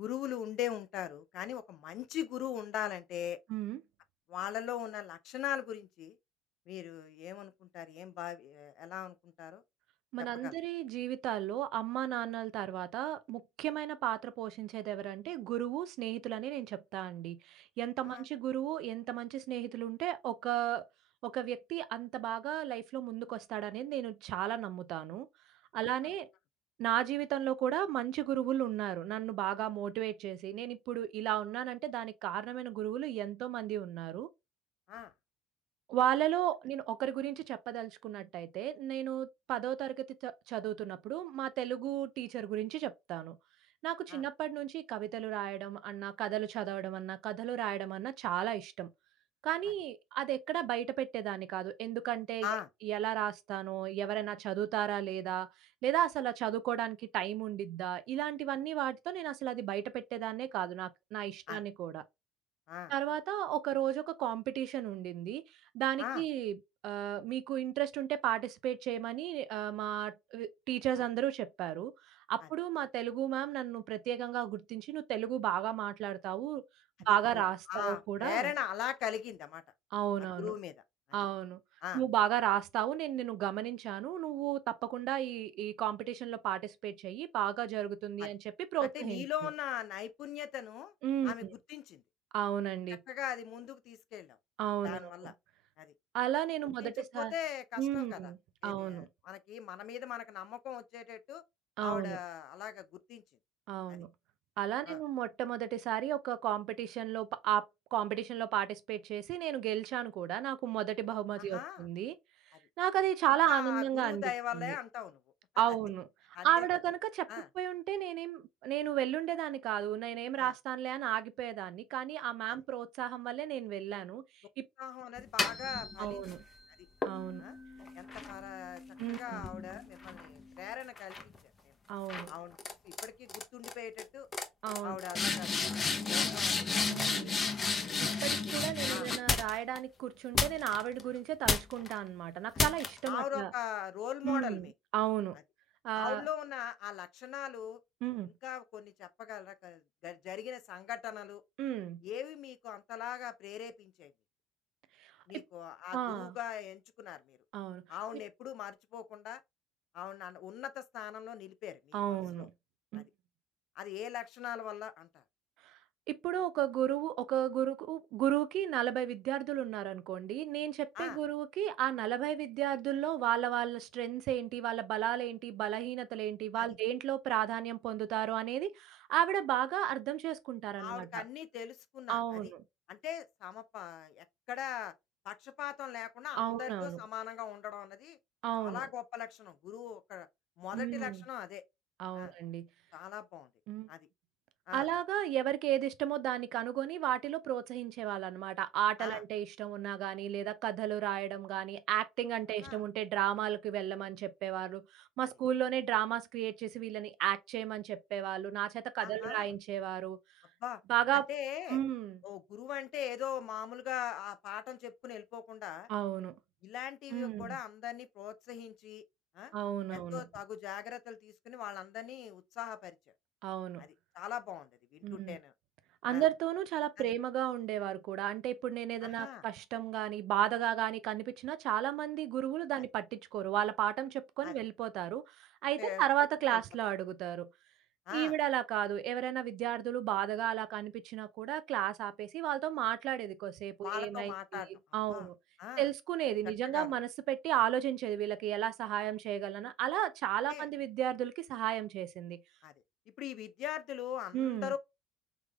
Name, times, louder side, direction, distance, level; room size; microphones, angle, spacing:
voice 1, 0.0-3.4 4.3-6.2 6.7-9.6 10.2-10.6 18.0-18.2 25.8-25.9 34.9-35.1 44.1-44.2 52.4-52.7 61.5-61.6 62.7-62.9 66.0-66.2 72.4-72.5 77.0-77.4 77.7-79.6 80.4-80.7 81.8-82.0 88.2-88.3 88.8-90.9 91.2-92.0 93.1-94.4 94.8-95.3 95.8-95.9 96.8-98.3 98.6-101.4 101.8-103.2 103.9-104.0 104.9-105.0 111.4-111.9 113.5-115.2 116.3-116.7 117.3-117.5 120.4-120.5 122.5-122.6 124.8-126.4 127.4-127.6 128.0-128.8 129.2-131.2 132.3-132.6 132.8-134.3 134.8-137.5 138.1-138.2 138.9-139.1 143.1-144.7 145.9-147.8 148.4-151.4 152.0-154.1 155.3-157.4 157.9-159.4 159.9-162.5 162.9-163.0 163.8-165.2 171.0-171.2 176.6-176.7 180.8-182.5 182.9-184.9 185.3-188.2 188.5-190.3 190.6-191.6 192.1-192.3 192.9-193.5 193.9-194.0 194.7-194.9 199.0-199.2 202.6-202.8 209.0-209.5 210.6-210.8 211.1-211.8 212.2-215.9 216.6-219.0 219.4-219.5 219.9-223.0 223.8-225.5 226.1-226.2 227.0-227.1 229.0-229.4 234.4-234.6 235.8-236.0 236.4-236.6 238.1-238.3 243.8-244.7 245.1-245.3 245.6-245.9 246.7-246.9 250.5-250.7 252.6-252.7 253.2-254.8, left 11 dB, 65° left, 0.4 m, -41 dB
voice 2, 3.5-3.8 10.1-20.8 21.2-25.3 25.7-26.3 26.8-34.3 35.9-43.4 43.8-48.9 49.4-52.6 52.8-55.5 55.8-62.0 62.9-65.4 65.7-71.9 72.3-76.6 77.1-78.5 79.9-80.5 81.1-81.6 81.9-88.4 88.7-89.2 91.0-91.5 92.3-93.0 94.6-95.3 96.1-97.3 97.8-98.4 98.6-99.1 101.8-102.2 103.7-104.1 104.6-107.6 107.9-112.2 112.8-114.7 115.6-116.1 116.4-117.3 117.5-124.2 124.6-124.7 126.0-126.4 127.0-127.5 129.0-129.5 131.9-132.3 134.6-135.3 136.9-137.4 138.2-143.5 144.2-144.7 144.9-145.4 145.8-146.2 148.0-148.3 151.6-152.0 155.3-155.4 155.9-156.4 157.5-157.9 161.9-162.5 162.9-163.1 166.1-181.2 182.1-182.6 186.3-187.0 188.4-188.9 190.7-191.2 192.0-192.7 193.7-193.9 194.7-210.2 210.9-211.3 211.7-212.2 215.9-216.3 217.1-217.6 219.5-220.2 223.4-223.8 225.0-225.4 226.0-235.2 235.6-237.5 238.1-244.6 244.9-245.3 245.8-252.4 254.3-254.7, right 12 dB, 70° right, 0.4 m, -34 dB
sound 1, 125.2-126.4 127.0-130.6 131.0-131.4 132.1-132.3 132.6-133.0 133.3-133.7 134.0-134.1 134.3-139.8 140.3-141.0 141.4-141.9 142.6-143.1, left 4 dB, 30° left, 0.8 m, -33 dB
3.6 x 3.3 x 2.3 m
supercardioid pair, 90°, 0 cm